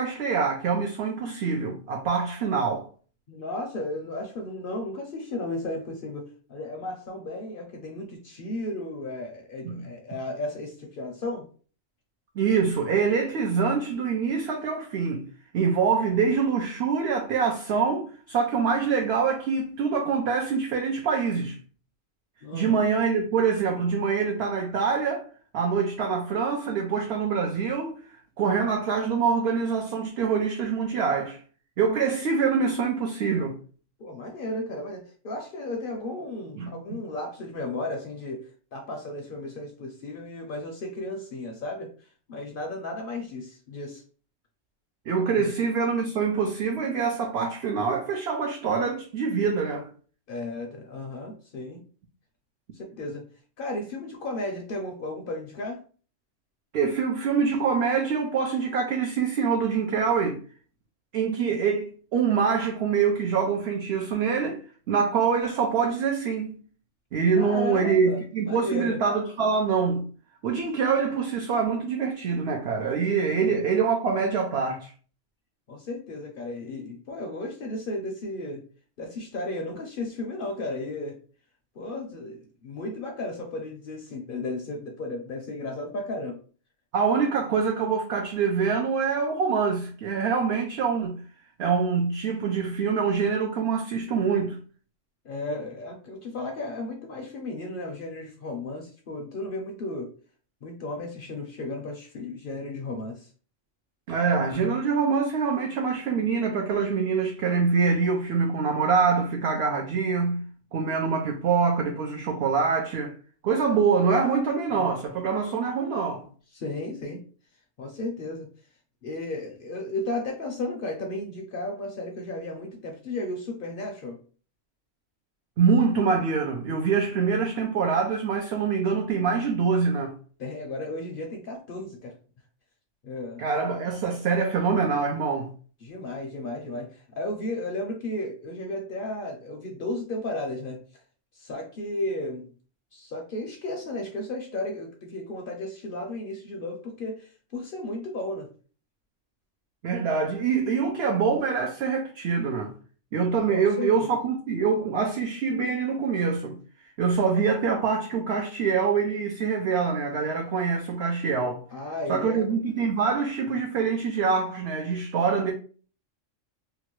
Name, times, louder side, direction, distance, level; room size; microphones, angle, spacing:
voice 1, 0.0-2.9 9.6-9.8 12.4-15.3 15.5-21.6 22.5-25.3 25.5-28.0 28.4-31.4 31.8-33.5 36.6-36.7 45.1-49.9 56.7-60.4 61.1-64.6 64.9-66.6 67.1-70.0 70.4-74.9 86.9-91.2 91.6-94.6 104.1-110.4 110.7-113.1 113.4-116.2 125.6-130.1 133.4-135.5 149.8-152.7 153.1-156.6 157.0-161.6 162.1-165.5, right 5 dB, 65° right, 0.7 m, -25 dB
voice 2, 3.3-11.5 22.4-22.8 34.0-41.9 42.3-44.0 45.4-45.5 50.3-51.8 52.7-53.3 53.6-55.8 67.4-69.0 72.9-73.5 75.7-78.6 79.0-81.2 81.8-86.4 95.2-100.1 100.6-103.3 116.5-117.2 117.8-118.5 119.0-124.2 130.4-132.2 133.0-133.4 135.8-140.8 141.3-142.5 142.9-148.5 153.5-154.1 161.7-162.5, left 2 dB, 60° left, 0.6 m, -34 dB
2.9 x 2.3 x 2.9 m
omnidirectional pair, 1.3 m